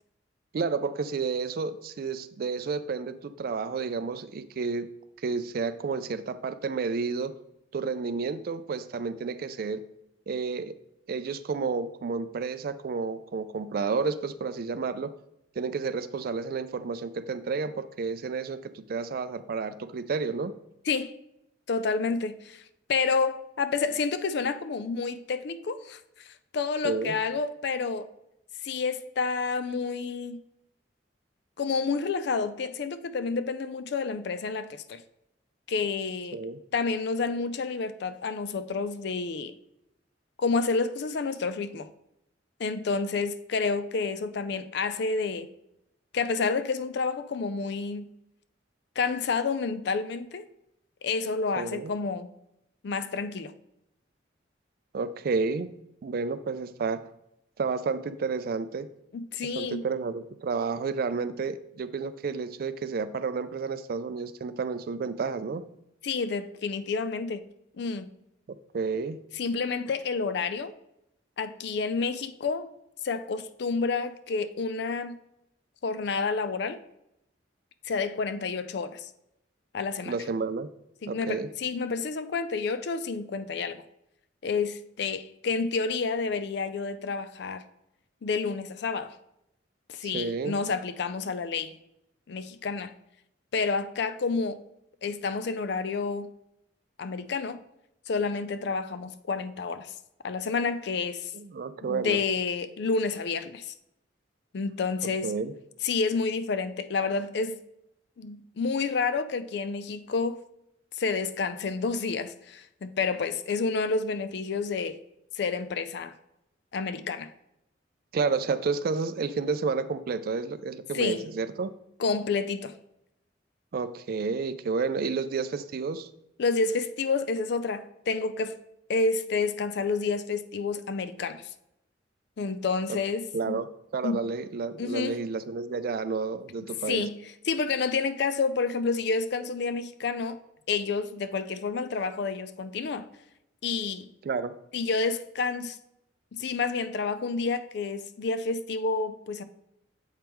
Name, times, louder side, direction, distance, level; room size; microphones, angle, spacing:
voice 1, 0.5-4.9 5.2-7.3 7.7-9.8 10.3-10.7 11.1-15.1 15.6-20.5 26.8-27.2 36.3-36.6 51.6-51.9 54.9-55.7 56.0-57.0 57.6-58.9 59.6-65.6 68.7-69.2 80.1-80.7 81.1-81.5 90.0-90.6 101.3-102.2 105.2-105.5 118.1-121.7 123.7-126.1 132.9-133.0 133.3-133.7 133.9-137.1 144.2-144.5, right 4 dB, 55° right, 0.4 m, -31 dB
voice 2, 21.7-22.6 22.9-26.0 26.5-28.1 28.6-30.4 31.6-35.0 35.7-36.4 36.7-39.5 40.4-41.9 42.6-45.5 46.1-48.1 49.0-50.5 51.0-52.3 52.8-53.5 59.1-59.8 66.0-67.5 67.8-68.1 69.4-70.7 71.4-72.7 73.0-75.2 75.8-76.8 77.9-79.1 79.7-80.1 81.0-83.8 84.4-87.6 88.2-89.2 89.9-91.8 92.3-92.9 93.5-94.6 95.0-96.3 97.0-97.6 98.1-99.9 100.2-101.3 101.8-103.7 104.5-105.3 105.8-107.6 108.2-110.4 111.0-115.0 115.3-116.1 116.7-117.3 120.9-121.2 122.0-122.7 126.4-128.6 128.9-131.5 132.4-133.6 134.0-134.2 134.8-135.2 136.9-137.2 137.5-140.4 140.7-143.1 143.6-144.1 144.7-145.8 146.3-149.4, left 4 dB, 60° left, 0.4 m, -29 dB
7.4 x 4.5 x 3.5 m
head